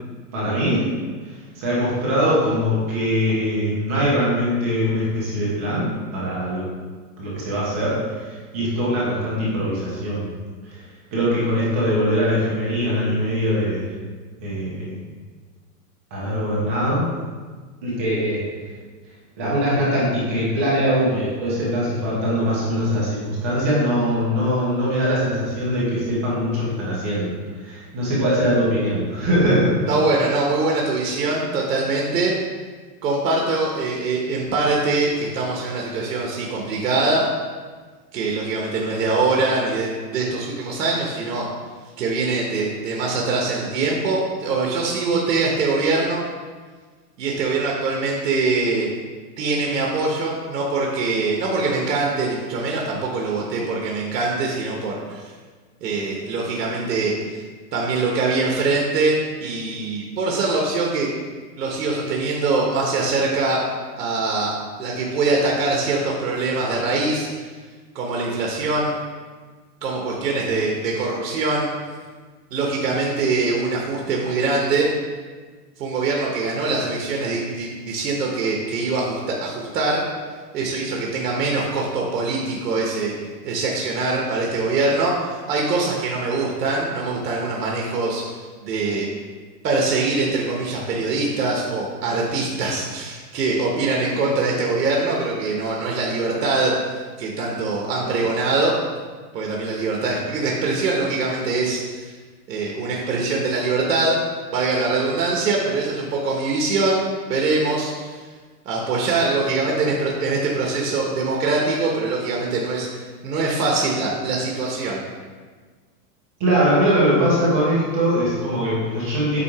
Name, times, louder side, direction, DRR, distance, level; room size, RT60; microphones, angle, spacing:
voice 1, 0.3-0.9 1.6-6.6 7.2-10.2 10.7-10.8 11.1-13.9 14.4-14.9 16.1-17.0 17.8-18.5 19.4-27.3 27.6-29.8 116.4-119.4, equal, 10° right, -7 dB, 0.4 m, -22 dB
voice 2, 29.9-32.3 33.0-37.2 38.1-41.5 42.0-46.2 47.2-48.9 49.4-55.3 55.8-57.4 57.7-61.1 61.6-63.6 64.0-67.3 67.9-68.9 69.8-71.7 72.5-74.9 75.8-80.0 80.5-83.1 83.4-88.2 88.6-89.1 89.6-96.7 97.2-98.7 99.3-102.1 102.5-104.2 104.5-108.2 108.6-115.0, right 3 dB, 85° right, -2 dB, 1.4 m, -23 dB
8.2 x 2.9 x 4.7 m, 1.5 s
supercardioid pair, 160°, 48 cm